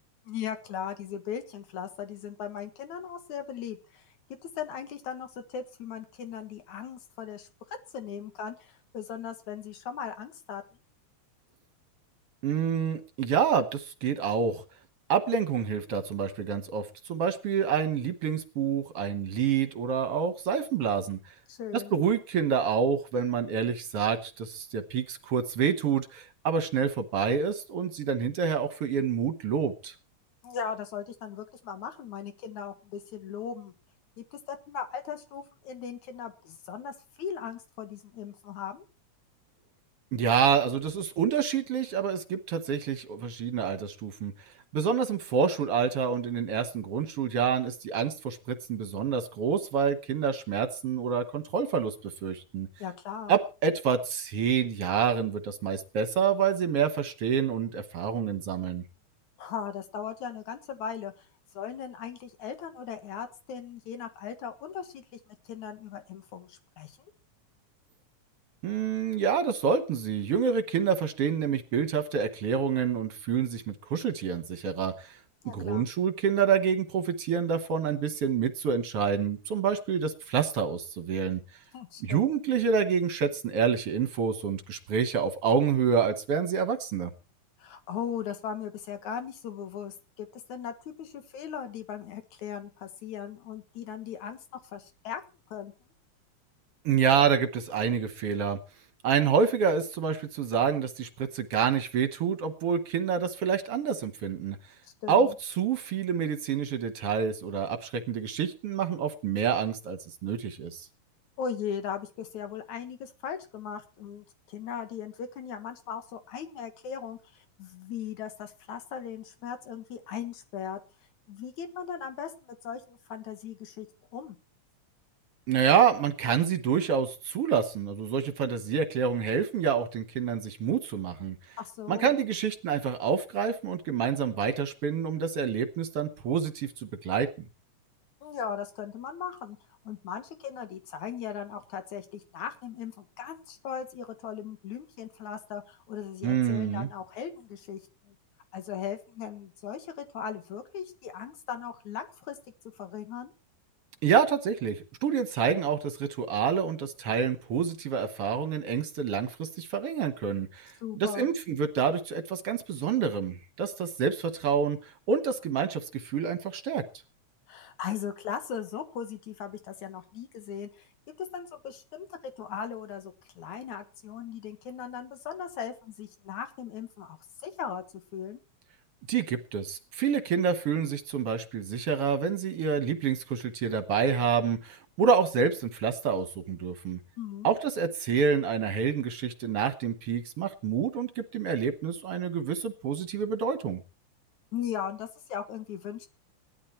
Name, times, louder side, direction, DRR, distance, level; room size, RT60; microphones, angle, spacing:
voice 1, 0.3-4.0 4.5-10.6 21.5-22.0 30.4-33.7 34.2-38.8 52.8-53.3 59.4-61.3 61.5-67.0 75.4-75.9 81.7-82.3 87.6-95.2 95.5-95.7 105.0-105.3 111.4-120.8 121.3-123.9 124.1-124.4 131.6-132.1 138.2-139.6 139.8-147.8 148.1-148.2 148.5-152.4 152.8-153.3 160.8-161.3 167.5-170.9 171.2-177.8 178.1-178.4 187.2-187.5 194.5-196.1, left 8 dB, 80° left, 8 dB, 3.0 m, -38 dB
voice 2, 12.4-14.6 15.1-21.2 21.7-29.9 40.1-44.3 44.7-52.7 53.3-58.8 68.6-75.1 75.5-81.4 82.0-87.1 96.9-98.6 99.0-104.6 105.1-105.3 105.6-110.9 125.5-131.4 131.9-137.5 146.2-146.9 154.0-166.8 179.1-187.0 187.4-193.8, right 7 dB, 60° right, 9 dB, 2.0 m, -27 dB
17.0 x 12.0 x 4.4 m, 0.34 s
omnidirectional pair, 3.3 m